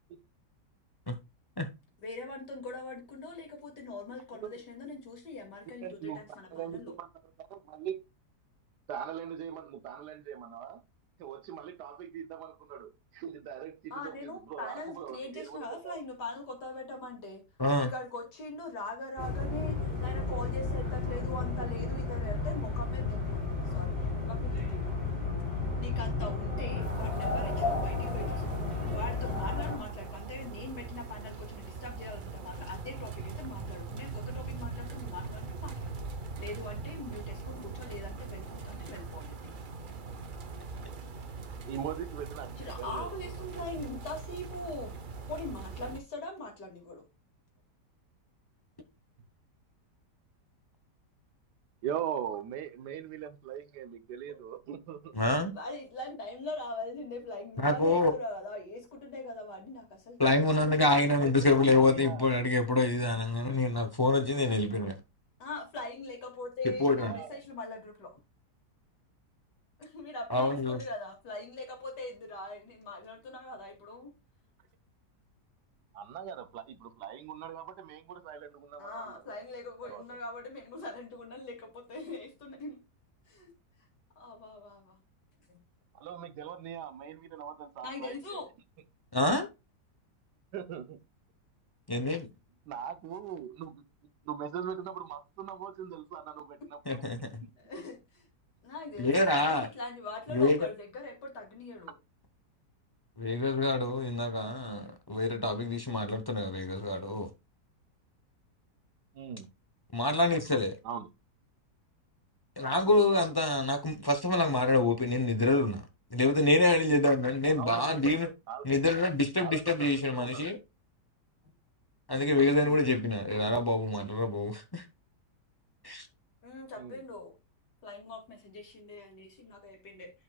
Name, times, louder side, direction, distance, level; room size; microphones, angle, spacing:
voice 1, 2.0-6.9 13.9-17.4 17.8-23.4 23.7-24.9 25.8-28.6 28.9-36.1 36.4-39.6 42.6-44.9 45.3-47.0 54.3-54.4 55.5-60.8 61.2-61.6 65.4-68.2 69.8-74.1 78.8-82.8 83.3-83.5 84.2-85.0 87.8-88.5 97.3-98.3 98.6-101.9 126.4-127.3 127.8-130.1, left 2 dB, 80° left, 2.9 m, -42 dB
voice 2, 5.8-6.2 6.5-7.1 7.5-8.0 8.9-10.8 11.2-12.9 13.1-14.1 14.5-15.6 15.8-16.0 41.7-42.5 42.8-43.0 51.8-55.1 61.2-61.3 61.6-62.3 67.1-67.3 75.9-79.1 79.9-80.0 86.0-88.1 90.5-91.0 92.7-93.8 94.3-96.6 109.2-109.5 110.8-111.1 113.2-113.3 117.6-118.6 119.4-119.9 120.2-120.5 122.6-122.8 126.8-127.0, right 9 dB, 75° right, 1.4 m, -40 dB
voice 3, 17.6-17.9 55.1-55.5 57.6-58.1 60.2-65.0 66.6-67.1 70.3-70.8 89.1-89.5 91.9-92.3 96.9-97.3 99.0-99.7 100.3-100.6 103.2-107.3 109.9-110.8 112.6-115.8 116.1-118.3 118.6-120.6 122.1-124.8 125.8-126.1, left 2 dB, 35° left, 0.4 m, -27 dB
sound 1, 19.2-29.8, left 4 dB, 20° right, 5.1 m, -32 dB
sound 2, 26.8-46.0, right 4 dB, 45° right, 0.6 m, -41 dB
11.0 x 5.3 x 2.3 m
omnidirectional pair, 1.8 m